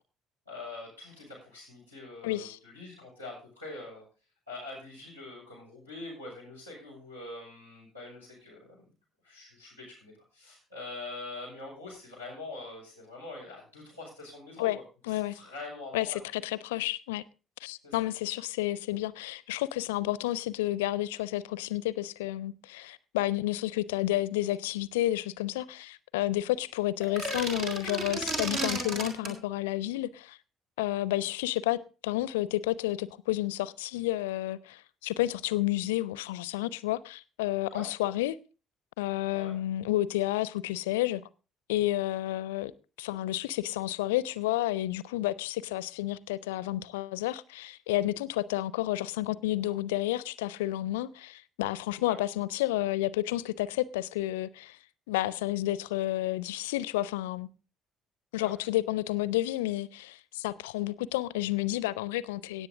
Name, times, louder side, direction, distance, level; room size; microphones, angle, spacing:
voice 1, 0.5-4.0 4.5-8.9 9.2-14.8 15.3-16.2 17.8-18.0 37.7-37.9 39.3-39.5 52.1-52.2 58.4-58.5, left 2 dB, 90° right, 6.0 m, -44 dB
voice 2, 2.2-2.6 14.6-14.8 15.1-15.4 15.9-17.2 17.6-30.4 30.8-38.4 39.0-41.2 41.7-42.7 43.0-54.8 55.1-57.5 58.3-62.7, left 15 dB, 70° left, 0.4 m, -31 dB
sound 1, 27.0-29.4, right 2 dB, 55° right, 2.7 m, -33 dB
17.0 x 8.1 x 3.6 m
figure-of-eight pair, 50°, 0 cm